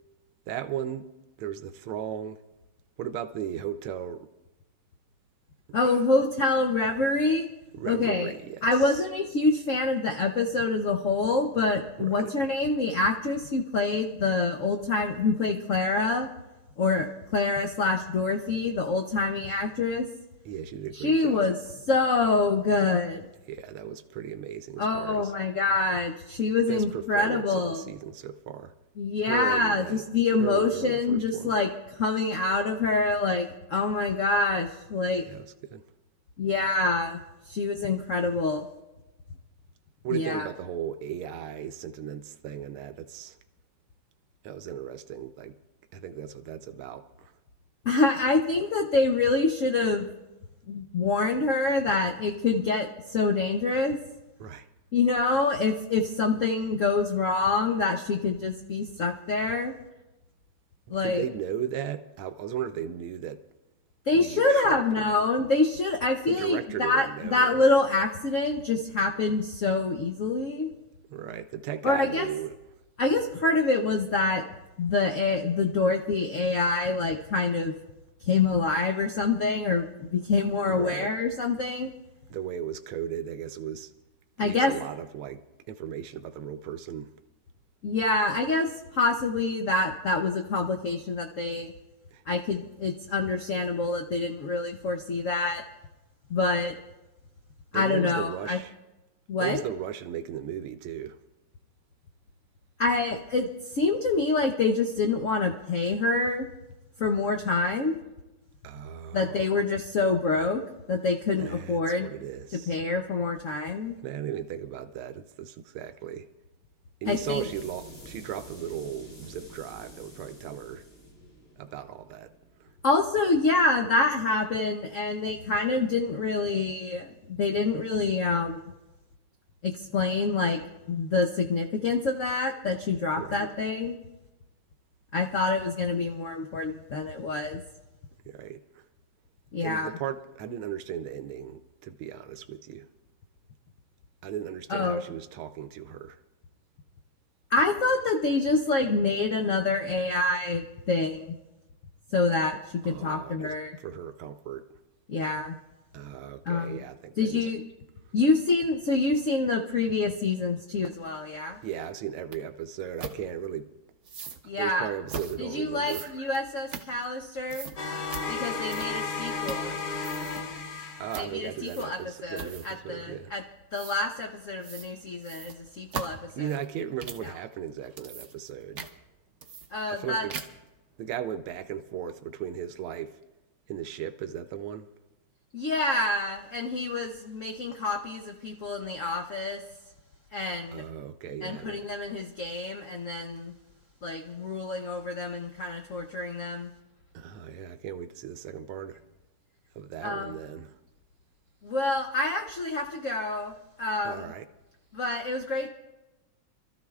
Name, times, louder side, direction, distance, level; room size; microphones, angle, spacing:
voice 1, 0.5-1.1 1.4-2.4 3.0-4.3 5.8-6.0 7.7-9.0 12.0-12.3 20.4-21.5 23.5-25.3 26.7-28.7 29.2-30.0 30.4-31.6 35.2-35.8 40.0-43.4 44.4-45.6 45.9-47.3 54.4-54.7 60.9-63.4 64.1-65.1 66.3-67.6 71.1-72.6 80.7-81.1 82.3-83.9 84.4-87.1 92.1-92.2 97.7-98.7 99.4-101.2 108.6-109.5 111.4-112.8 114.0-116.3 117.0-120.8 121.6-122.3 122.6-122.7 133.2-133.4 138.3-138.8 139.6-142.9 144.2-146.2 152.8-154.8 155.9-157.5 161.6-163.7 164.6-166.2 171.0-173.3 176.4-178.9 179.9-180.4 181.0-183.2 183.7-184.9 190.7-191.9 197.1-199.0 199.7-200.8 204.0-204.5, right 9 dB, 85° right, 1.5 m, -36 dB
voice 2, 5.7-7.5 7.9-8.3 8.6-16.3 16.8-20.1 20.9-21.5 21.9-23.2 24.8-27.8 29.0-31.7 32.0-35.2 36.4-37.2 37.5-38.7 40.1-40.5 47.8-50.1 50.7-54.0 54.9-59.7 60.9-61.2 64.1-70.7 71.8-72.3 73.0-74.4 74.8-77.7 78.3-81.9 84.4-84.7 87.8-91.7 92.3-95.6 96.3-96.7 97.7-98.6 99.3-99.6 102.8-103.5 103.7-106.5 107.0-108.0 109.1-110.6 110.9-112.1 112.7-113.9 117.1-117.5 122.8-128.6 129.6-130.6 130.9-134.0 135.1-137.6 139.5-139.9 144.7-145.0 147.5-151.3 152.1-153.7 155.1-155.5 156.5-156.8 157.2-157.6 158.1-161.6 164.4-164.9 165.4-167.7 168.3-169.8 171.2-173.4 173.7-176.5 179.7-180.2 185.5-189.6 190.3-190.8 191.4-193.5 194.0-196.7 200.0-200.3 201.6-203.5 203.8-204.3 204.9-205.7, left 3 dB, 80° left, 0.7 m, -26 dB
sound 1, 117.0-123.5, right 1 dB, 35° left, 2.9 m, -48 dB
sound 2, 162.3-162.4 163.0-163.2 164.0-164.4 165.1-165.4 165.8-167.2 167.5-167.8 168.1-168.3 168.7-169.1 169.4-169.7 170.0-170.4 171.1-171.3 171.6-172.0 172.3-172.8 173.7-174.0 174.6-174.9 175.2-177.3 177.8-178.5 178.8-178.9 179.4-180.0 180.3-180.7, right 5 dB, 65° right, 0.7 m, -39 dB
sound 3, 167.8-171.7, left 4 dB, 55° left, 1.5 m, -33 dB
27.5 x 13.5 x 2.3 m
omnidirectional pair, 2.3 m